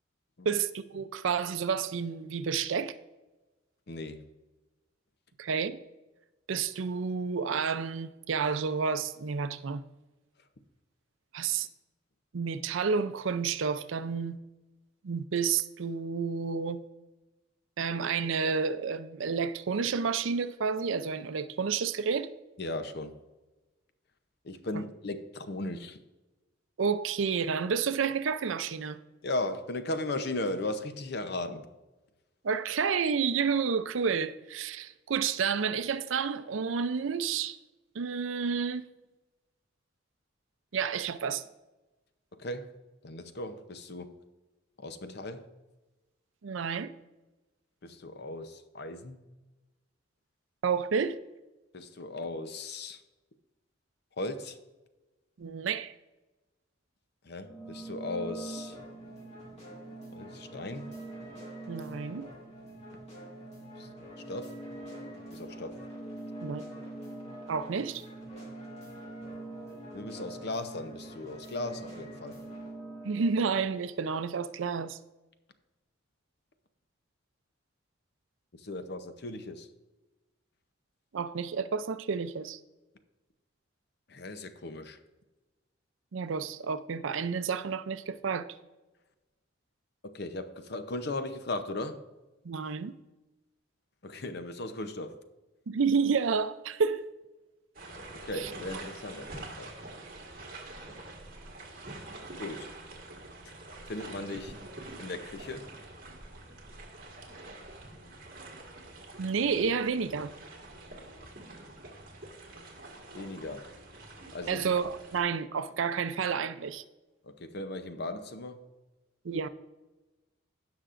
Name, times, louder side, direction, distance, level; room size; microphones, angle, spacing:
voice 1, 0.5-3.0 5.4-5.8 6.5-9.8 11.3-11.7 12.3-14.4 15.0-16.8 17.8-22.3 24.7-24.8 26.8-29.0 32.4-37.6 37.9-38.9 40.7-41.4 46.4-46.9 50.6-51.2 55.4-55.9 61.7-62.3 66.4-66.6 67.5-68.1 73.0-75.0 81.1-82.6 86.1-88.5 92.4-92.9 95.7-97.1 98.4-98.5 109.2-110.3 114.5-116.8 119.2-119.5, right 5 dB, 75° right, 0.5 m, -30 dB
voice 2, 3.9-4.3 22.6-23.1 24.4-26.0 29.2-31.7 42.3-42.8 43.0-44.2 44.8-45.5 47.8-49.2 51.7-53.0 54.2-54.6 57.2-58.8 60.1-60.9 63.8-63.9 64.3-64.6 65.3-65.8 69.9-72.4 78.5-79.7 84.1-85.0 90.0-92.0 94.0-95.2 98.2-99.7 102.4-102.8 103.4-103.5 103.9-104.6 105.0-105.7 113.1-113.8 114.3-114.7 117.2-118.6, left 2 dB, 55° left, 0.7 m, -37 dB
sound 1, 57.4-73.6, right 2 dB, 15° left, 1.3 m, -44 dB
sound 2, 58.7-72.7, left 1 dB, 35° left, 2.2 m, -51 dB
sound 3, 97.7-115.2, right 2 dB, 45° right, 1.7 m, -46 dB
16.5 x 5.9 x 2.5 m
head